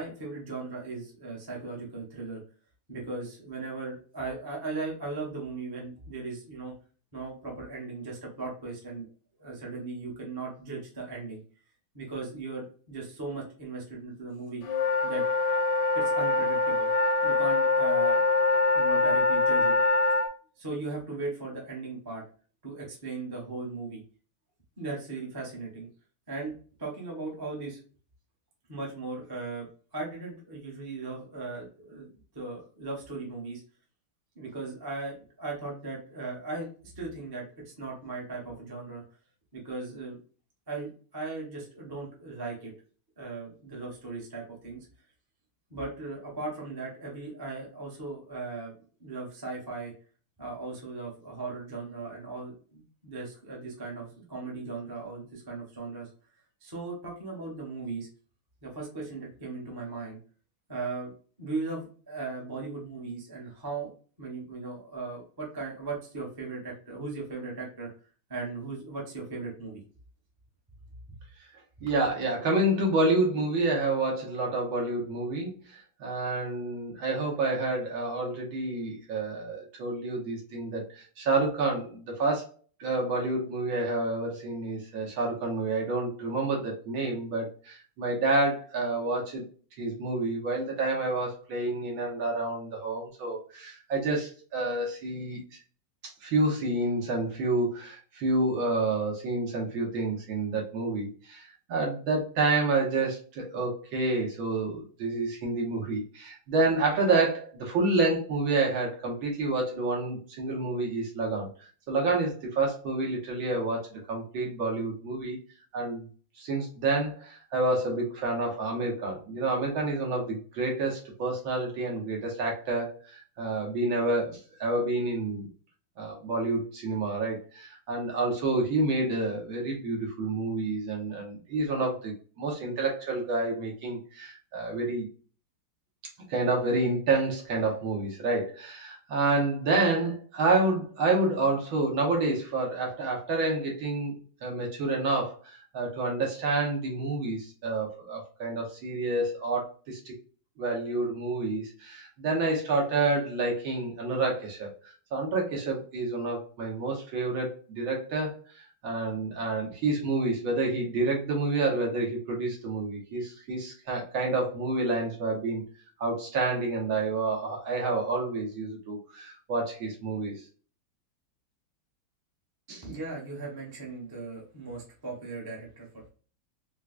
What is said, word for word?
My favorite genre is uh, psychological thriller because whenever I I, I, like, I love the movie when there is you know no proper ending, just a plot twist, and uh, suddenly you cannot judge the ending because you're just so much invested into the movie that it's unpredictable. You can't uh, you know directly judge it, so you have to wait for the ending part to explain the whole movie. That's really fascinating. And talking about all this much more. Uh, I didn't usually love uh, the love story movies because I I thought that uh, I still think that it's not my type of genre because uh, I I just don't like it, uh, the love stories type of things. But uh, apart from that, every I also uh, love sci-fi, uh, also love a horror genre and all this uh, this kind of comedy genre or this kind of genres. So talking about the movies, the first question that came into my mind: uh, do you love uh, Bollywood movies, and how many you know uh, what kind? What's your favorite actor? Who's your favorite actor, and who's what's your favorite movie? Yeah, yeah. Coming to Bollywood movie, I have watched a lot of Bollywood movie, and I hope I had uh, already uh, told you this thing that Shah Rukh Khan, the first uh, Bollywood movie I have ever seen is uh, Shah Rukh Khan movie. I don't remember that name, but my dad uh, watched his movie while the time I was playing in and around the home. So I just uh, see few scenes and few few uh, scenes and few things in that movie. At that time I just, okay, so this is Hindi movie. Then after that, the full length movie I had completely watched one single movie is Lagan. So Lagan is the first movie literally I watched a complete Bollywood movie. And since then I was a big fan of Amir Khan. You know, Amir Khan is one of the greatest personality and greatest actor uh, been ever ever been in uh, Bollywood cinema, right? And also he made uh, very beautiful movies, and and he's one of the most intellectual guy making uh, very kind of very intense kind of movies, right? And then i would i would also nowadays, for after after I'm getting uh, mature enough uh, to understand the movies of, of kind of serious artistic valued movies, then I started liking Anurag Kashyap. So Anurag Kashyap is one of my most favorite director, and and his movies, whether he direct the movie or whether he produced the movie, his his ki- kind of movie lines have been outstanding, and I wa- I have always used to watch his movies. Yeah, you have mentioned the most popular director for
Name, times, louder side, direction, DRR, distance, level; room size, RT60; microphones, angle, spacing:
voice 1, 0.0-2.4 2.9-6.7 7.1-9.1 9.4-11.4 11.9-14.6 15.0-15.2 15.9-16.9 17.2-18.3 18.7-19.7 20.6-22.2 22.6-24.0 24.8-25.9 26.3-26.5 26.8-27.8 28.7-32.1 32.3-33.6 34.3-37.5 37.8-39.0 39.5-40.2 40.7-42.7 43.2-44.9 45.7-48.7 49.0-49.9 50.4-56.1 56.6-58.1 58.6-60.2 60.7-61.1 61.4-63.9 64.2-67.9 68.3-69.8 172.8-176.1, right 3 dB, 15° right, -3 dB, 0.7 m, -37 dB
sound 1, 14.7-20.3, left 3 dB, 90° left, 1.7 m, -24 dB
voice 2, 71.8-82.5 82.8-89.5 89.8-95.4 96.0-111.5 111.9-115.4 115.7-116.1 116.4-125.5 126.0-135.1 136.3-150.2 150.6-154.7 155.1-165.6 166.0-170.4 172.7-172.8, right 2 dB, 70° right, -1 dB, 1.7 m, -29 dB
4.6 x 2.2 x 2.4 m, 0.40 s
omnidirectional pair, 2.4 m